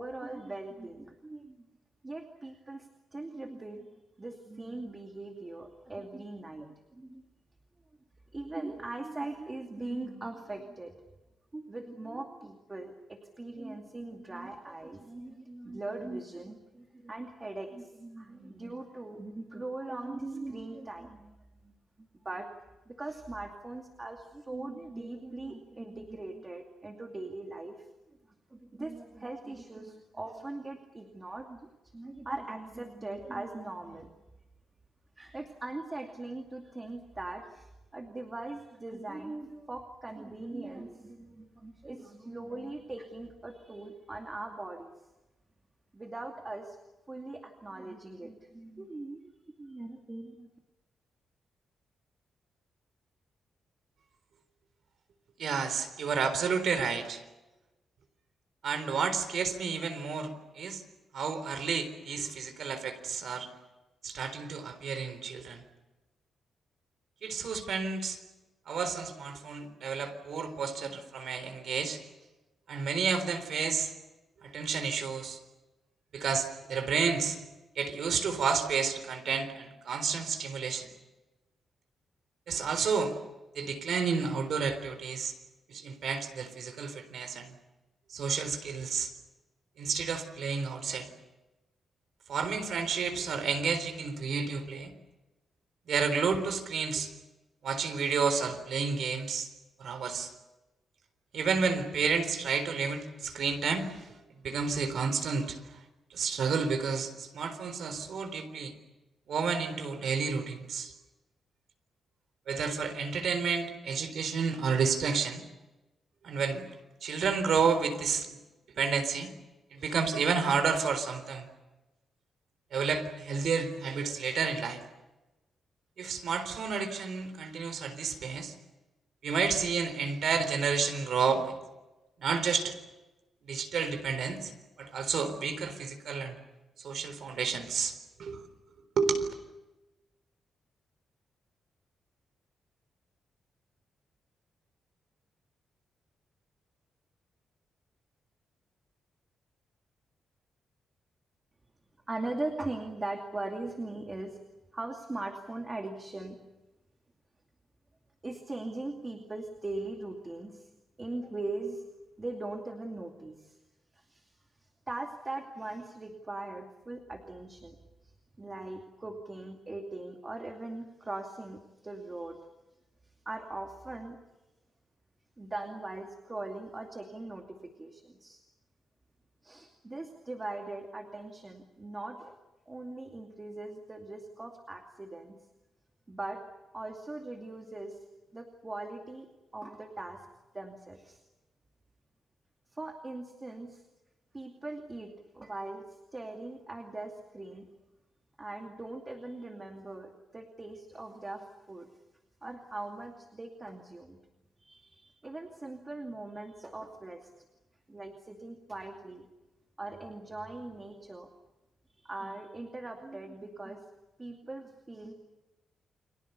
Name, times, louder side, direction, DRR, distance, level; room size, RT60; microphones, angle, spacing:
voice 1, 0.0-1.6 2.0-7.3 8.3-10.9 11.5-22.5 22.9-27.9 28.5-34.1 35.2-44.9 45.9-46.8 47.1-49.3 49.6-50.5 152.1-154.4 154.7-156.4 158.2-160.7 161.0-161.8 162.2-163.6 163.9-164.4 164.9-167.8 168.0-172.5 173.3-174.2 175.4-178.4 179.4-182.4 182.7-185.4 186.1-186.4 186.7-188.1 188.3-189.3 189.5-190.3 190.5-191.2 192.7-193.8 194.3-197.7 198.4-201.9 202.4-204.2 204.6-207.3 207.9-209.3 209.8-211.3 211.9-213.8 214.2-215.1, right 2 dB, 20° right, 3 dB, 2.4 m, -41 dB
voice 2, 55.4-57.2 58.6-60.8 61.1-63.5 64.0-65.6 67.2-68.2 68.7-72.0 72.7-73.9 74.4-75.4 76.1-77.4 77.8-80.9 82.5-83.1 83.6-85.3 85.7-87.5 88.1-89.1 89.8-91.1 92.3-94.9 95.9-97.1 97.6-99.5 99.8-100.3 101.3-104.0 104.4-105.6 106.1-108.7 109.3-110.9 112.5-115.4 116.2-116.7 117.0-118.3 118.8-119.3 119.7-121.5 122.7-124.8 126.0-128.5 129.2-131.5 132.2-132.8 133.5-134.5 134.8-136.4 136.8-138.4 139.0-139.3, right 5 dB, 65° right, 9 dB, 3.9 m, -31 dB
30.0 x 24.0 x 6.9 m, 1.1 s
wide cardioid pair, 150°, 0 cm